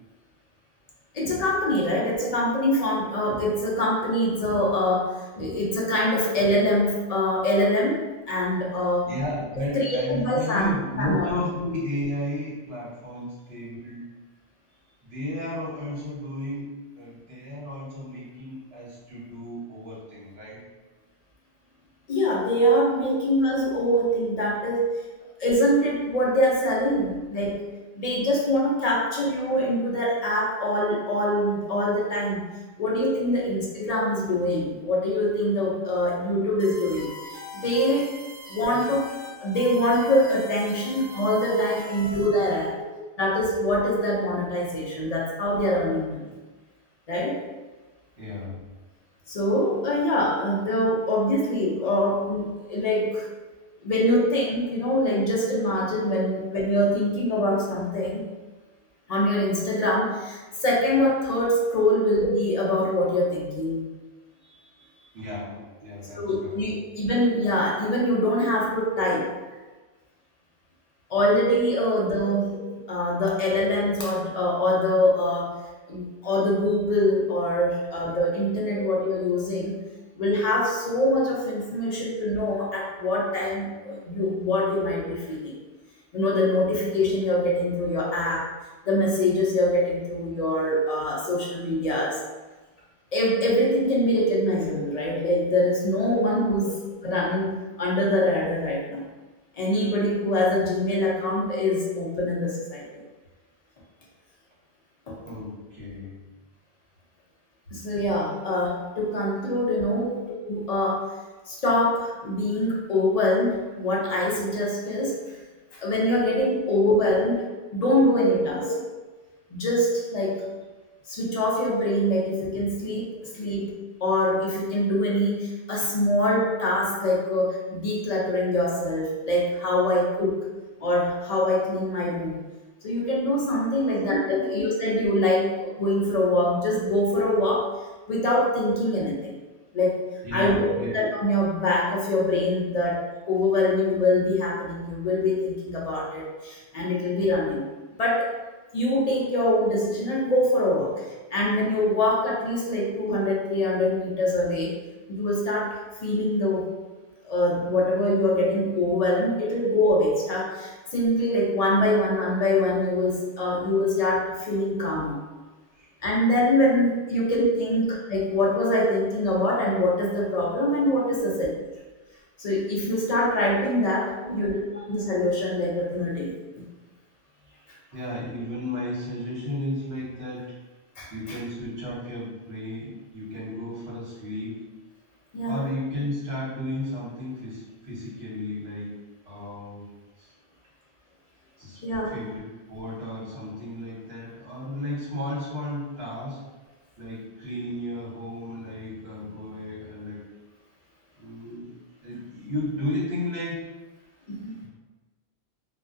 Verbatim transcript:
It's a company, right? It's a company form. Uh, it's a company. It's a uh, it's a kind of L L M, uh, L L M, and uh, Yeah, it's and created and by when Sam most Samara. of the A I platforms they build, they are also doing, uh, they are also making us to do overthink, right? Yeah, they are making us overthink. That is, isn't it what they are selling? Like they just want to capture you into their app all all all the time. What do you think the Instagram is doing? What do you think the uh, YouTube is doing? They want to they want your attention all the time into their app. That is what is their monetization. That's how they are earning money, right? Yeah. So uh, yeah, uh, the obviously uh, like when you think, you know, like just imagine when when you're thinking about something on your Instagram, second or third scroll will be about what you're thinking. Yeah, yeah, that's So true. you even yeah even you don't have to type already. Uh, the uh, the L L Ms or uh, or the uh, or the Google or uh, the internet what you're using will have so much of information to know at what time you what you might be feeling. You know, the notification you're getting through your app, the messages you're getting through your uh, social medias. Ev- everything can be recognizable, right? Like there is no one who's running under the radar right now. Anybody who has a Gmail account is open in the society. Okay. So yeah, uh, to conclude, you know, to uh, stop being overwhelmed, what I suggest is when you're getting overwhelmed, don't do any task. Just like switch off your brain. Like if you can sleep, sleep, or if you can do any a small task like uh, decluttering yourself, like how I cook or how I clean my room. So you can do something like that. Like you said you like going for a walk, just go for a walk without thinking anything. Like I Yeah, don't put yeah, that on your back of your brain that overwhelming will be happening, you will be thinking about it and it will be running. But you take your own decision and go for a walk. And when you walk at least like two hundred, three hundred meters away, you will start feeling the uh, whatever you are getting overwhelmed, it will go away. Start simply like one by one, one by one, you will uh, you will start feeling calmer. And then when you can think like what was I thinking about and what is the problem and what is the solution. So if you start writing that, you will find the solution like within a day. yeah. Even my suggestion is like that. You can switch off your brain. You can go for a sleep, Yeah. or you can start doing something phys- physically, like uh, s- Yeah. favorite sport or something like that, or like small small tasks like cleaning your home, like uh, go uh, like mm, uh, you do you think like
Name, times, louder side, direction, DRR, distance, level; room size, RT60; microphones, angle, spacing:
voice 1, 1.1-9.1 9.7-11.3 13.2-13.3 22.1-24.8 25.4-27.6 28.0-32.4 32.8-37.1 37.6-38.1 38.5-39.1 39.4-42.7 43.2-46.3 47.1-47.4 49.3-53.3 53.8-58.3 59.1-63.8 66.1-69.3 71.1-72.6 72.9-75.6 75.9-79.8 80.2-85.5 86.1-88.4 88.8-92.2 93.1-96.7 97.0-99.0 99.6-102.9 105.1-105.2 107.7-110.1 110.5-111.0 111.5-115.2 115.7-117.4 117.7-118.6 119.5-120.5 121.1-123.7 124.0-130.4 130.8-132.4 132.8-137.7 138.1-139.3 139.7-140.1 140.3-147.6 148.0-148.3 148.7-150.9 151.3-154.7 155.1-156.6 157.2-165.2 166.0-171.5 172.4-174.5 174.9-176.7 181.0-181.4 185.3-185.6 191.8-192.2 204.3-204.6, left 1 dB, 55° left, -3 dB, 0.4 m, -24 dB
voice 2, 9.0-14.0 15.0-16.7 17.0-20.6 23.1-23.2 42.7-42.8 48.2-48.6 64.4-66.7 72.2-72.3 78.7-78.8 88.0-88.2 96.6-96.7 105.2-106.2 110.0-110.1 116.6-116.7 117.2-117.3 118.6-118.8 123.4-123.5 133.8-134.5 140.2-140.9 165.8-165.9 174.2-174.6 177.9-180.5 181.1-184.7 185.4-189.0 189.2-189.8 191.6-191.8 192.1-192.4 192.7-196.4 197.0-200.3 201.2-201.7 202.0-203.6 204.6-204.7, left 1 dB, 65° right, -8 dB, 1.2 m, -33 dB
sound 1, 36.6-42.5, left 1 dB, 25° right, 0.9 m, -41 dB
2.3 x 2.2 x 2.4 m, 1.2 s
omnidirectional pair, 1.1 m